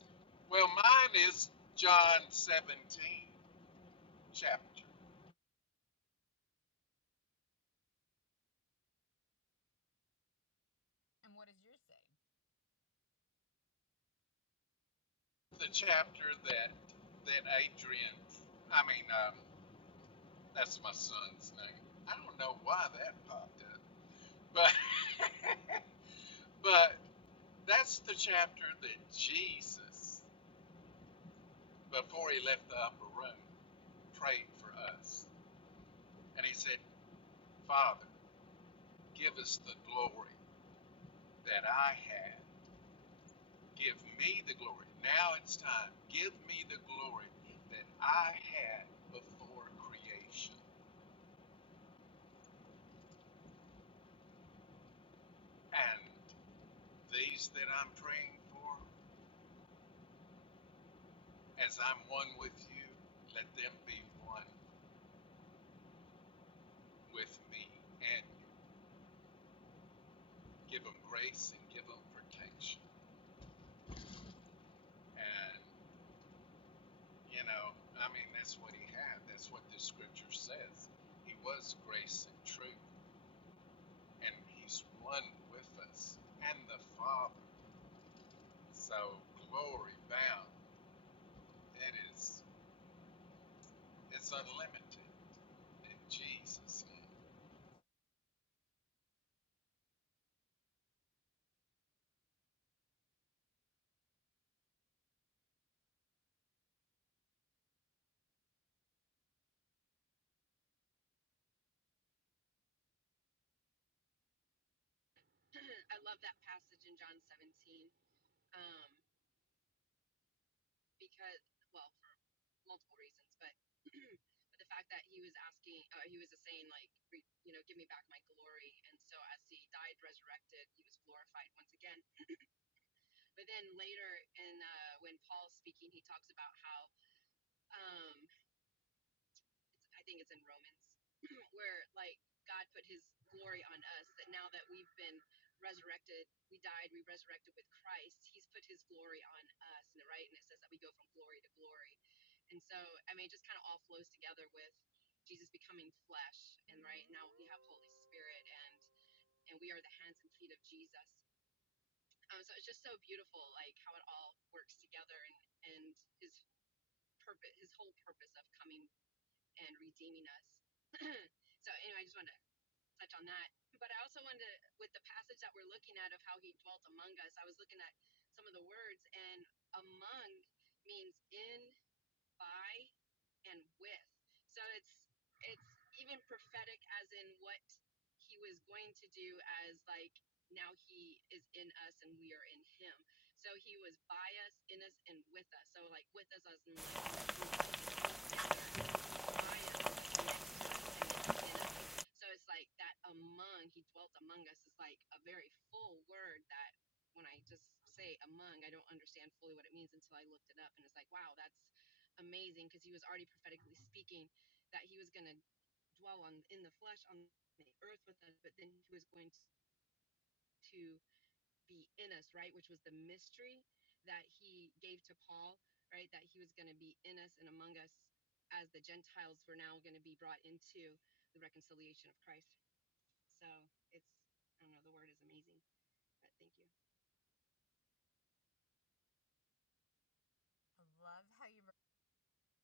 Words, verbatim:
Well, mine is John seventeen chapter. And what does yours say? The chapter that that Adrian, I mean, um, that's my son's name. I don't know why that popped up, but but that's the chapter that Jesus, before he left the upper room, prayed for us. And he said, Father, give us the glory that I had. Give me the glory. Now it's time. Give me the glory that I had before creation. And these that I'm praying for, as I'm one with you, let them be one with me and you. Give them grace and give them protection. And, you know, I mean, that's what he had. That's what the scripture says. He was grace and truth. And he's one with us and the Father. So, glory bound. It is, it's unlimited in Jesus' name. I love that passage in John seventeen, um, because, well, for multiple reasons, but, but the fact that he was asking, uh, he was saying, like, re, you know, give me back my glory, and so as he died, resurrected, he was glorified once again. But then later, in uh, when Paul's speaking, he talks about how, um, it's, I think it's in Romans, where, like, God put his glory on us, that now that we've been resurrected, we died, we resurrected with Christ, he's put his glory on us, right? And it says that we go from glory to glory. And so, I mean, it just kind of all flows together with Jesus becoming flesh, and right now we have Holy Spirit, and and we are the hands and feet of Jesus. Um, so it's just so beautiful, like how it all works together, and and his purpose, his whole purpose of coming and redeeming us. So anyway, I just wanted to touch on that. But I also wanted to, with the passage that we're looking at of how he dwelt among us, I was looking at some of the words, and among means in, by, and with. So it's it's even prophetic as in what he was going to do, as like now he is in us and we are in him. So he was by us, in us, and with us. So like with us as in like, by us, and in us. So it's like that among, he dwelt among us, is like a very full word that when I just say among, I don't understand fully what it means until I looked it up. And it's like, wow, that's amazing, because he was already prophetically speaking that he was going to dwell on in the flesh on the earth with us, but then he was going to, to be in us, right? Which was the mystery that he gave to Paul, right? That he was going to be in us and among us as the Gentiles were now going to be brought into the reconciliation of Christ. So it's, I don't know, the word is amazing, but thank you. I love how you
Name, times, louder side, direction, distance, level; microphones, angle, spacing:
voice 1, 0.0-5.3 15.5-97.7, left 5 dB, 25° left, 0.9 m, -41 dB
voice 2, 11.2-12.2 240.8-241.7, left 3 dB, 80° left, 5.9 m, -61 dB
voice 3, 115.2-118.2 118.5-119.0 121.0-121.4 121.7-122.2 122.7-123.5 123.9-124.2 124.6-132.4 133.1-137.2 137.7-138.4 139.9-140.8 141.2-142.2 142.5-146.3 146.5-147.4 147.7-154.7 155.3-161.1 162.3-166.4 167.2-168.9 169.5-170.6 170.9-172.4 173.0-173.5 173.8-181.8 182.4-182.9 183.4-185.0 185.3-187.8 188.2-190.1 190.5-197.7 198.3-198.9 199.4-206.7 207.1-215.4 216.0-217.3 217.6-219.5 220.6-221.2 221.7-225.6 225.9-228.0 228.5-232.6 233.4-234.0 234.6-235.6 236.2-236.7, right 6 dB, 50° right, 5.5 m, -56 dB
Guitar, 156.7-160.1, right 2 dB, 70° right, 6.3 m, -73 dB
sound 1, 196.8-202.0, equal, ahead, 0.8 m, -44 dB
head